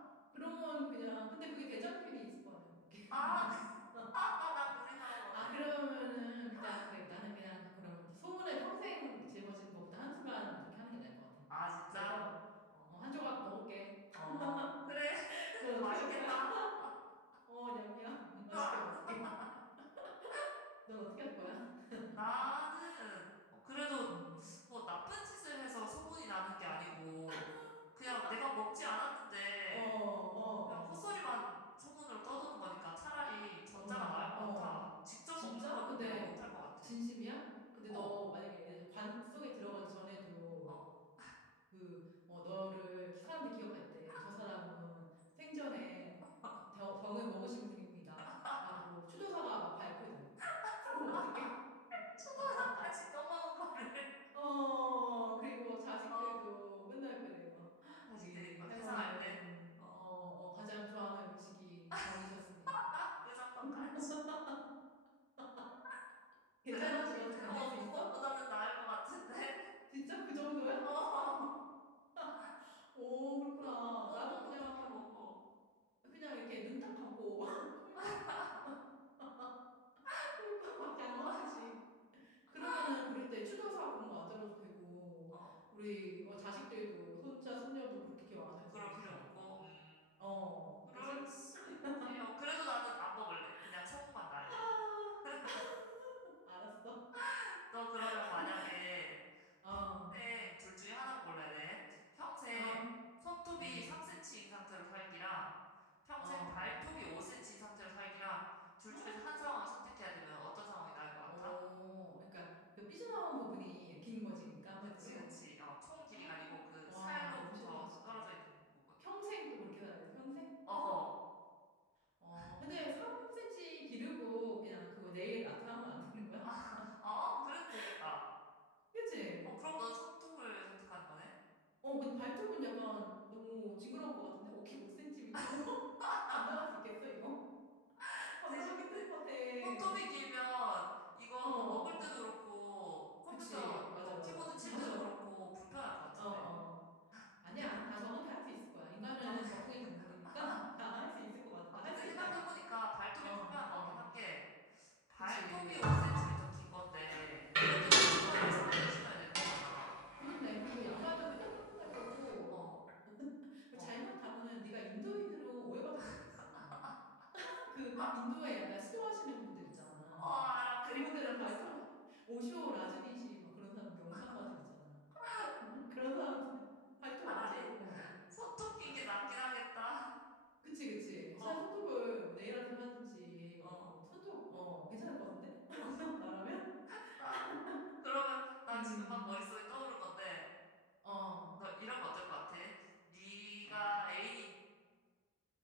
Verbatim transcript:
그러면 그냥 근데 그게 대전필이 있을 거 아니야. 아, 나 우리나라. 아 그러면은 그냥 그래, 나는 그냥 그럼 소문에 평생 짊어지는 것보다 한 순간 그렇게 하는 게 나을 것 같아. 아 진짜? 어, 한 조각 넣을게. 어. 그래. 그 맛있겠다. 어 냠냠. 맛있게 먹을게. 넌 어떻게 할 거야? 나는 그래도 뭐 나쁜 짓을 해서 소문이 나는 게 아니고 그냥 내가 먹지 않았는데 어, 어. 그냥 헛소리만 소문으로 떠도는 거니까 차라리 전자가 나을 것 같아. 어. 직접 먹는 건 근데 못할 것 같아. 진심이야? 근데 어. 너 만약에 관 속에 들어가기 전에도 어. 그 어, 너를 사람들이 기억할 때 저 사람은 생전에 덕을 먹으신 분입니다 라고 추도사가 발표해. 그럼 어떡해? 추도사까지 떠먹은 거를 어 그리고 자식들도 어. 맨날 그래요. 자식들이 회사할 때 어, 어, 가장 좋아하는 음식이 정이셨습니다. 의사병까지 괜찮아? 지금 견딜 수 있어? 그거보다는 나을 것 같은데? 진짜 그 정도야? 어. 오 그렇구나. 어, 나도 그냥 먹고 그냥 이렇게 눈 딱 감고 양말하지. 그러면은 그럴 때 추도사 그런 거 안 들어도 되고 어. 우리 어, 자식들도 손자 손녀도 그렇게 기억 안 해서 그럴 필요 없고 어 그럴 수 있네요. 그래도 나는 안 먹을래. 그냥 소문만 날래. 알았어. 너 그러면 만약에 어. 네, 둘 중에 하나 골라야 돼. 평생 어. 손톱이 삼 센티미터 인 상태로 살기랑 평생 어. 발톱이 오 센티미터 인 상태로 살기랑 둘 중에서 한 상황을 선택해야 되면 어떤 상황이 나을 것 같아? 오, 그러니까 그 삐져나온 부분이 긴 거지, 그러니까. 그렇지, 그렇지. 어, 총 길이가 아니고 그 살로부터 떨어져 있는 부분. 평생도 그렇게 해야 돼? 평생? 어허. 어, 근데 삼 센티미터 기르고 그냥 그거 내일 나타나면 안 되는 거야? 어, 그래도 되겠다. 그치? 어, 그럼 넌 손톱을 선택하는 거네? 어, 근데 발톱은 약간 너무 징그러운 것 같은데? 오케이, 오 센티미터 안 나갈 수 있겠어, 이거? 손톱이 길면 이거 어. 먹을 때도 그렇고 컴퓨터 맞아, 키보드 칠 때도 그렇고 불편할 것 같은데. 어, 어. 아니야, 다 정확히 할 수 있을 거야. 인간은 적응이 된 거니까 다 할 수 있을 것 같아. 아, 근데 생각해보니까 발톱이 어. 불편한 것 같긴 한 게 발톱이 오 센티미터 긴 건데 그래도 신발을 신어야 되는 거잖아. 그런데 그리고 양말도 생각할 거고 어. 잘못하면 네가 인도인으로 오해받을 수 있어. 그 인도에 약간 수도하시는 분들 있잖아. 어, 알아. 그분들은 발톱 오쇼 라즈니시 막 그런 사람 명상가들 있잖아. 그런 사람 발톱 안 돼. 손톱 긴 게 낫긴 하겠다. 그치 그치. 어. 손톱을 네일아트 하든지 어. 손톱 어 괜찮을 것 같은데? 나라면? 나, 그러면 난 지금 막 머릿속에 떠오른 건데 어. 너 이런 거 어떨 것 같아? 네가 애인이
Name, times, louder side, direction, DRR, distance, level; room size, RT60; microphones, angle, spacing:
voice 1, 0.3-3.2 3.9-4.1 5.0-11.4 11.9-12.3 12.9-13.9 14.3-14.7 15.3-16.7 17.5-19.2 20.0-20.3 20.9-22.2 22.8-23.0 24.1-24.4 27.3-27.7 28.2-28.3 29.7-31.1 33.2-34.9 35.3-36.4 36.8-37.5 37.7-40.8 41.7-45.1 45.4-46.2 46.7-48.3 48.6-50.3 50.9-51.5 52.3-52.7 54.3-62.7 63.6-64.6 65.4-65.7 66.6-68.1 69.9-70.9 71.4-71.5 72.2-75.4 76.0-78.3 78.6-78.7 79.2-79.5 80.1-81.7 82.1-89.3 90.2-91.2 91.5-92.1 93.5-93.9 94.4-97.0 98.0-98.7 99.6-100.2 102.5-102.9 103.6-103.9 106.2-106.6 108.9-109.5 111.2-115.4 116.1-116.6 116.9-118.3 119.0-120.5 122.2-126.5 127.7-128.0 128.9-129.5 131.8-135.8 136.3-137.4 138.1-140.0 141.4-142.0 143.3-145.1 146.1-146.8 147.4-152.3 153.2-154.1 155.2-155.9 157.1-157.2 158.0-158.9 160.2-162.6 163.2-166.7 167.3-170.3 170.9-171.8 172.1-175.0 175.4-176.5 177.0-178.0 178.8-179.3 180.6-186.6 187.0-187.8 188.7-189.3 191.0-191.6 193.6-193.9, equal, 35° right, -5 dB, 0.7 m, -47 dB
voice 2, 3.1-3.6 4.1-5.3 6.5-6.9 11.5-12.2 12.7-13.0 14.1-14.6 14.9-15.9 16.3-16.5 16.8-16.9 18.5-18.8 20.3-20.5 21.4-21.5 22.2-23.3 23.6-24.0 24.4-27.4 28.0-29.9 30.7-36.9 37.9-38.1 40.7-40.8 41.2-41.3 46.5-46.6 48.2-48.6 50.4-50.5 50.8-51.5 51.9-52.0 52.3-54.0 56.1-56.4 58.1-59.4 59.8-60.0 61.9-62.3 62.7-63.9 65.8-66.0 66.8-69.7 70.8-71.3 72.3-72.5 73.6-74.5 74.8-75.4 77.9-78.5 80.0-80.3 80.8-81.6 82.6-82.9 85.3-85.5 88.7-90.2 90.9-91.7 92.1-94.6 95.2-95.4 97.1-99.5 100.1-101.8 102.2-102.8 103.2-105.5 106.0-108.5 108.8-111.5 115.0-118.6 120.7-121.1 122.3-122.5 126.4-128.2 129.6-131.3 135.3-135.5 136.0-136.6 138.0-139.0 139.6-140.9 141.2-146.1 147.1-147.3 149.3-149.7 150.2-150.6 152.0-154.4 154.7-159.9 160.8-161.0 162.5-162.8 163.7-163.9 166.0-166.2 166.5-166.9 168.0-168.1 170.2-171.3 171.6-171.8 174.1-174.5 175.1-175.5 177.3-178.1 178.4-180.1 181.4-181.7 183.6-183.9 185.8-186.1 186.9-187.4 188.0-190.5 191.6-194.5, left 1 dB, 15° left, -6 dB, 0.4 m, -45 dB
sound 1, 155.8-156.4 157.6-159.1 159.4-161.1 161.4-161.5 161.8-162.3, right 1 dB, 75° right, 0.6 m, -35 dB
3.1 x 2.1 x 2.4 m, 1.5 s
head